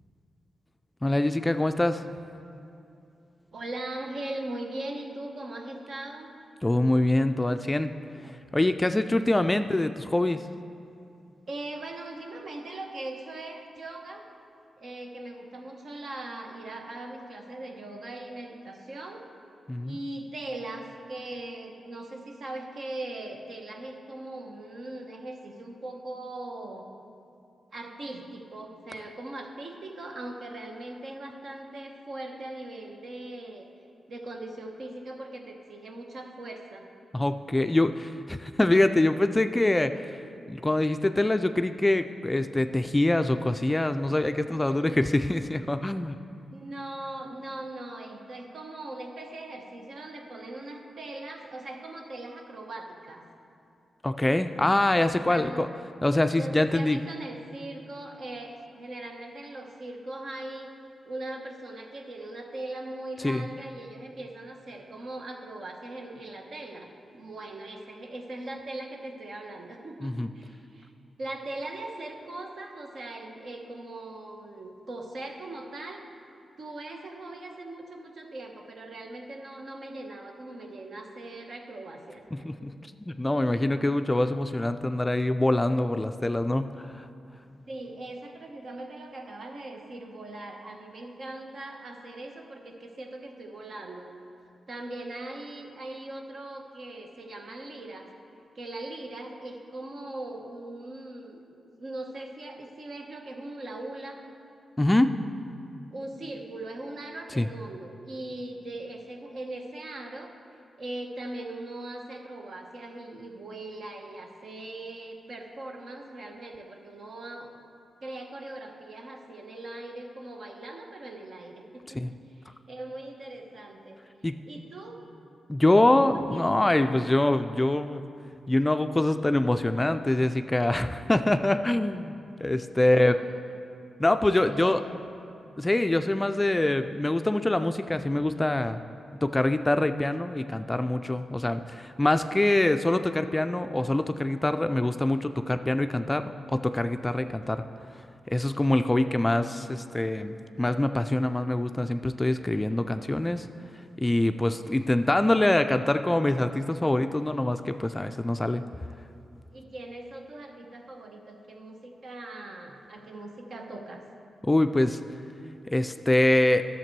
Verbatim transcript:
Hola Jessica, ¿cómo estás? Hola Ángel, muy bien. ¿Y tú cómo has estado? Todo muy bien, todo al cien. Oye, ¿qué has hecho últimamente de tus hobbies? Eh, bueno, últimamente lo que he hecho es yoga, eh, que me gusta mucho la, ir a, a mis clases de yoga y meditación. Ujú. Y telas, que no sé si sabes que telas es como un ejercicio un poco artístico, se ve como artístico, aunque realmente es bastante fuerte a nivel de, de condición física porque te exige mucha fuerza. Ok, yo, fíjate, yo pensé que cuando dijiste telas, yo creí que este, tejías o cosías, no sabía que estás hablando de un ejercicio. No, no, no, esto es como una especie de ejercicio donde ponen unas telas, o sea, es como telas acrobáticas. Ok, ah, ya sé cuál. Co- ¿Sabes? O sea, sí, No ya sé si has visto en entendí. el circo, eh, generalmente en los circos hay una persona que tiene una tela muy larga Sí. y ellos empiezan a hacer como acrobacias en, en la tela. Bueno, esa es, esa es la tela que te estoy hablando. Ujú. La tela de hacer cosas, o sea, el, eh, como mm, coser como tal, tuve ese hobby hace mucho, mucho tiempo, pero realmente no, no me llenaba como me llena hacer acrobacias. No, me imagino que es mucho más emocionante andar ahí volando por las telas, ¿no? Sí, eso es precisamente lo que acabas de decir, volar. A mí me encanta hacer eso porque es que siento que estoy volando. También hay, hay otro que se llaman liras, que la lira es como un, no sé si, si ves lo que es un hula hula. Ujú. Un círculo, es un aro Sí. redondo y de ese, en ese aro eh, también uno hace acrobacias y, y vuela y hace performance realmente, porque uno crea coreografías así en el aire, como bailando, pero en el aire. Sí. Es muy interesante. ¿Y ¿Y tú? Yo, ¿Cómo tienes? no, ay, pues yo, yo, yo no hago cosas tan emocionantes, Jessica. Este, no, pues yo, yo, ¿Qué? sí, yo soy más de, me gusta mucho la música, sí me gusta tocar guitarra y piano y cantar mucho. O sea, más que solo tocar piano o solo tocar guitarra, me gusta mucho tocar piano y cantar o tocar guitarra y cantar. Eso es como el hobby que más, este, más me apasiona, más me gusta. Siempre estoy escribiendo canciones. Y pues intentándole a cantar como mis artistas favoritos, no nomás que pues a veces no sale. ¿Y quiénes son tus artistas favoritos? ¿Qué música, a qué música tocas? Uy, pues este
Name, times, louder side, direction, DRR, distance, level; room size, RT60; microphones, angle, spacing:
voice 1, 1.0-2.0 6.6-7.9 8.2-10.4 19.7-20.0 37.1-40.2 40.5-46.1 54.0-55.7 56.0-57.0 63.2-63.4 70.0-70.3 82.3-82.7 83.0-87.1 104.8-105.1 107.4-107.5 121.9-122.1 124.2-124.4 125.5-128.0 128.5-132.2 132.4-133.1 134.0-134.8 135.6-138.8 139.2-147.6 148.3-153.4 154.0-158.6 164.4-165.0 165.7-166.6, left 1 dB, 20° left, 9 dB, 0.3 m, -24 dB
voice 2, 3.5-6.3 11.5-14.2 14.8-19.2 19.8-26.9 27.7-33.6 34.1-36.9 44.6-45.0 46.5-53.2 55.3-55.6 56.3-60.7 61.0-66.9 67.1-70.9 71.2-76.0 76.6-82.7 87.7-94.1 94.7-98.1 98.5-101.4 101.8-104.2 105.9-110.3 110.8-117.6 118.0-124.0 124.4-125.0 126.1-126.4 132.8-133.4 134.3-135.3 159.5-164.0, right 2 dB, 60° right, 2 dB, 1.1 m, -40 dB
12.0 x 6.7 x 4.6 m, 2.6 s
cardioid pair, 80°, 0 cm